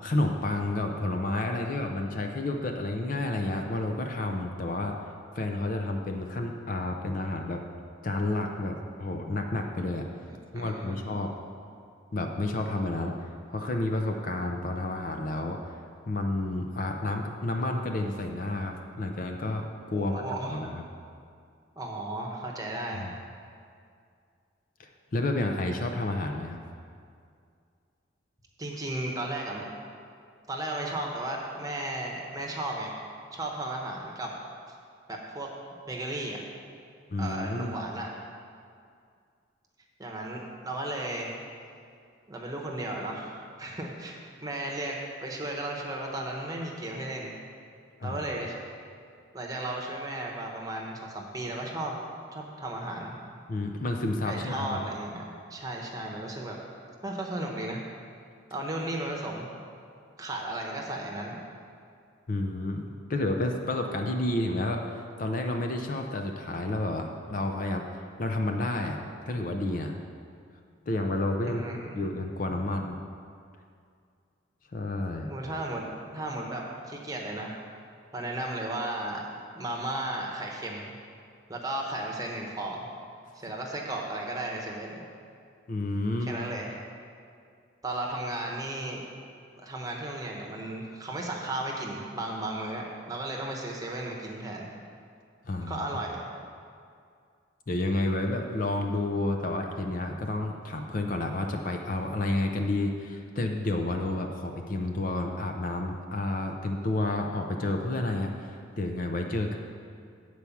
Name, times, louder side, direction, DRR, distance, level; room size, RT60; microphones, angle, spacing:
voice 1, 0.0-5.0 5.3-7.6 8.0-10.1 10.5-11.3 12.1-15.8 16.1-20.2 20.5-20.7 22.9-23.2 24.8-26.6 37.1-37.7 48.0-48.2 53.5-54.8 62.3-69.0 69.3-70.0 70.9-73.0 74.7-75.3 85.7-86.3 95.5-95.9 97.7-109.6, left 2 dB, 40° left, 3 dB, 0.5 m, -30 dB
voice 2, 10.3-11.0 19.9-20.6 21.8-23.2 28.6-29.7 30.5-33.0 33.3-34.3 35.1-35.5 35.9-36.4 37.2-38.1 40.0-41.3 42.3-47.3 48.0-48.6 49.3-51.9 52.3-53.1 54.3-56.6 57.0-57.8 58.5-59.5 60.2-61.4 71.5-71.8 75.3-75.9 76.1-77.6 78.1-79.2 79.5-81.0 81.5-82.9 83.3-85.1 86.2-86.8 87.8-89.0 89.6-94.7 95.7-96.3, right 1 dB, 15° right, -1 dB, 0.9 m, -35 dB
8.4 x 4.6 x 7.1 m, 2.3 s
head